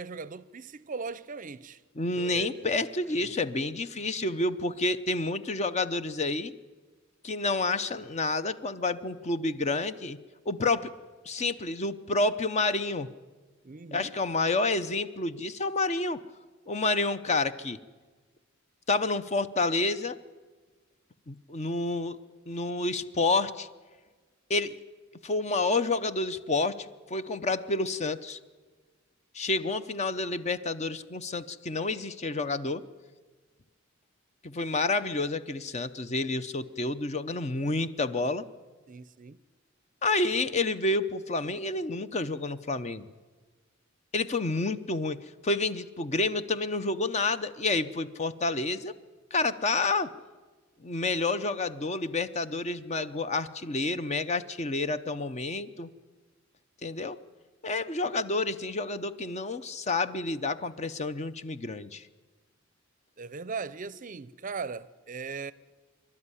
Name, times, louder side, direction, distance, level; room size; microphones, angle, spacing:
voice 1, 0.0-1.8 2.1-3.3 13.6-14.2 38.9-39.4 63.2-65.5, right 4 dB, 40° right, 0.6 m, -39 dB
voice 2, 2.0-6.5 7.2-10.2 10.5-10.9 11.2-13.1 13.9-16.2 16.7-17.8 18.9-20.2 21.3-22.2 22.5-23.7 24.5-24.8 25.2-28.4 29.3-32.9 34.4-38.5 40.0-43.1 44.1-48.9 49.3-50.1 50.8-55.9 56.8-57.2 57.6-62.1, left 3 dB, 35° left, 0.7 m, -29 dB
25.0 x 12.0 x 9.7 m
head